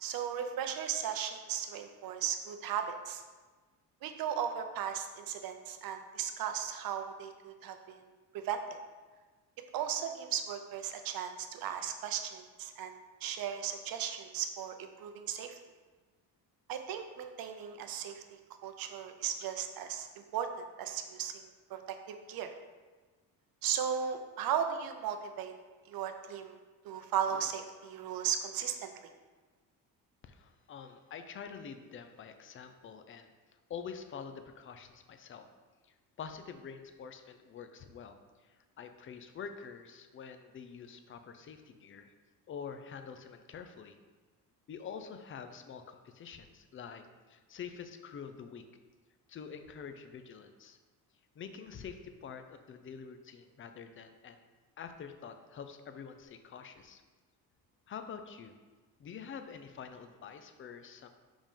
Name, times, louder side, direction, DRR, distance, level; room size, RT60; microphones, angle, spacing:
voice 1, 0.0-3.2 4.0-8.0 8.3-8.8 9.7-12.9 13.2-15.6 16.7-18.2 18.6-22.5 23.6-25.5 25.9-26.6 26.8-28.9, right 8 dB, 60° right, 7 dB, 0.7 m, -36 dB
voice 2, 30.2-33.3 33.7-35.5 36.2-38.2 38.4-42.1 42.5-44.0 44.7-47.0 47.3-48.6 49.3-50.8 51.4-54.4 54.8-57.0 57.9-58.5 59.0-61.1, left 6 dB, 30° left, 8 dB, 0.5 m, -46 dB
5.2 x 5.1 x 3.6 m, 1.3 s
cardioid pair, 125°, 40 cm